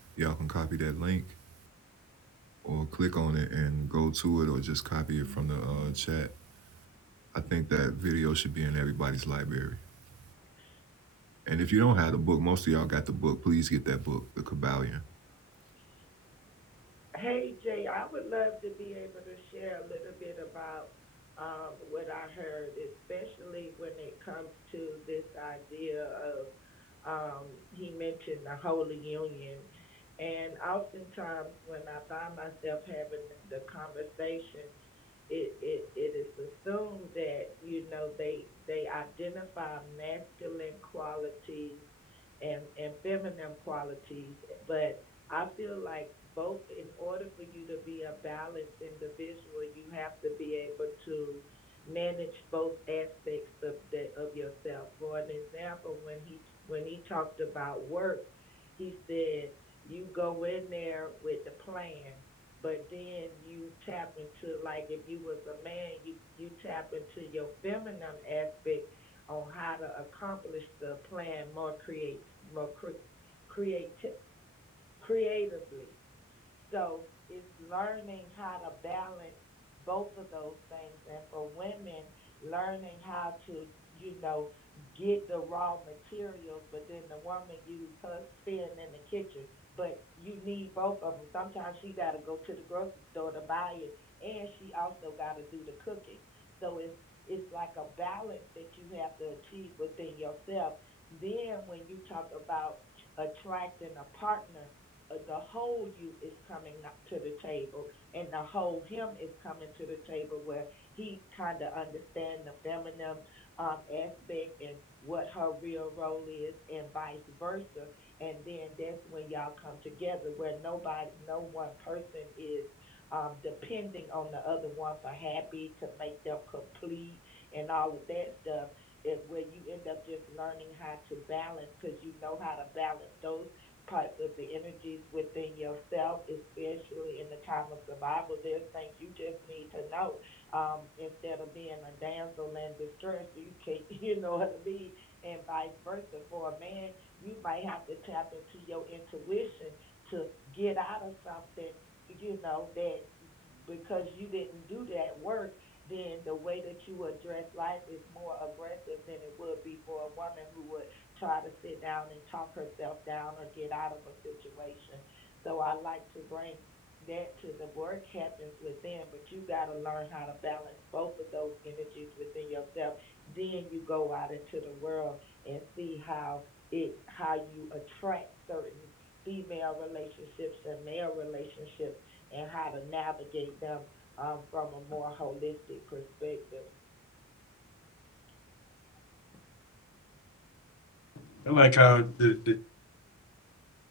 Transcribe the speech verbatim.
Y'all can copy that link or click on it and go to it, or just copy it from the uh, chat. I think that video should be in everybody's library. And if you don't have the book, most of y'all got the book, please get that book, The Kybalion. Hey, Jay, I would love to be able to share a little bit about um, what I heard, especially when it comes to this idea of, um, he mentioned the Holy Union. And oftentimes when I find myself having the conversation, it, it, it is assumed that, you know, they they identify masculine qualities and, and feminine qualities. But I feel like both, in order for you to be a balanced individual, you have to be able to manage both aspects of the, of yourself. For an example, when he when he talked about work, he said, you go in there with the plan, but then you tap into, like if you was a man, you, you tap into your feminine aspect on how to accomplish the plan more create more cre creative creatively. So it's learning how to balance both of those things, and for women, learning how to, you know, get the raw materials, but then the woman use her spin in the kitchen. But you need both of them. Sometimes she got to go to the grocery store to buy it, and she also got to do the cooking. So it's it's like a balance that you have to achieve within yourself. Then when you talk about attracting a partner, uh, the whole you is coming up to the table, and the whole him is coming to the table, where he kind of understands the feminine um, aspect and what her real role is, and vice versa. And then that's when y'all come together, where nobody, no one person is um, depending on the other one for happy, to make them complete and all of that stuff. It, where you end up just learning how to balance, because you know how to balance those parts of the energies within yourself, especially in the time of survival. There's things you just need to know. Um, instead of being a damsel in distress, you can, you know what I mean, and vice versa. For a man, you might have to tap into your intuition to get out of something, you know, that because you didn't do that work, then the way that you address life is more aggressive than it would be for a woman who would try to sit down and talk herself down or get out of a situation. So I like to bring that to the work happens within, but you got to learn how to balance both of those energies within yourself. Then you go out into the world and see how it, how you attract certain female relationships and male relationships, and how to navigate them Um, from a more holistic perspective. I like how the, the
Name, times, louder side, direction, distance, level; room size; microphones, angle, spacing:
voice 1, 0.2-1.2 2.6-6.3 7.3-9.8 11.5-15.0, right 6 dB, 90° right, 0.4 m, -30 dB
voice 2, 17.1-20.9 21.4-26.5 26.8-34.7 35.3-41.8 42.4-44.9 45.3-46.1 46.4-51.4 51.8-56.4 56.6-58.2 58.8-59.5 59.8-62.2 62.6-72.9 73.5-74.1 75.0-75.9 76.7-77.0 77.3-79.3 79.9-82.1 82.4-83.7 83.9-84.5 84.7-89.4 89.7-92.9 93.1-93.9 94.2-96.2 96.6-96.9 97.3-100.7 101.1-104.7 105.1-107.9 108.1-117.9 118.2-128.7 129.0-146.9 147.2-151.7 152.1-153.0 153.5-166.6 167.0-176.4 176.7-178.9 179.2-183.8 184.2-186.6, left 1 dB, 5° left, 0.9 m, -39 dB
voice 3, 191.4-192.6, left 1 dB, 75° left, 0.6 m, -21 dB
4.1 x 2.7 x 3.7 m
head